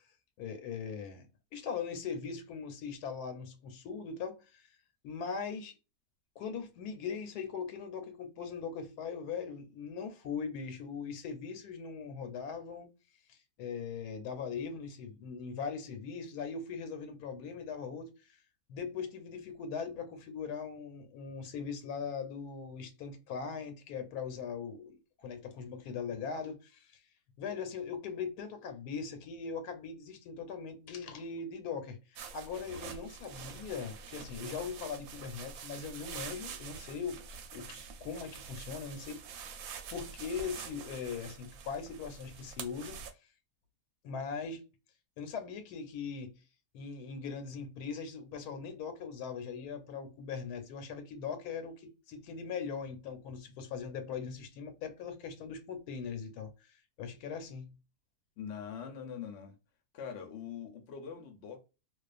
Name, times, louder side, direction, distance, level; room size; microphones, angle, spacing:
voice 1, 0.4-1.3 1.5-4.6 5.0-5.7 6.4-12.9 13.3-18.1 18.7-27.0 27.4-37.2 37.5-43.0 44.0-44.7 45.2-46.3 46.7-56.5 57.0-57.7, left 6 dB, 90° left, 1.2 m, -40 dB
sound 1, 32.2-43.1, right 6 dB, 75° right, 1.0 m, -46 dB
voice 2, 58.4-59.5 59.9-61.6, left 7 dB, 60° left, 0.8 m, -43 dB
2.4 x 2.3 x 2.4 m
omnidirectional pair, 1.6 m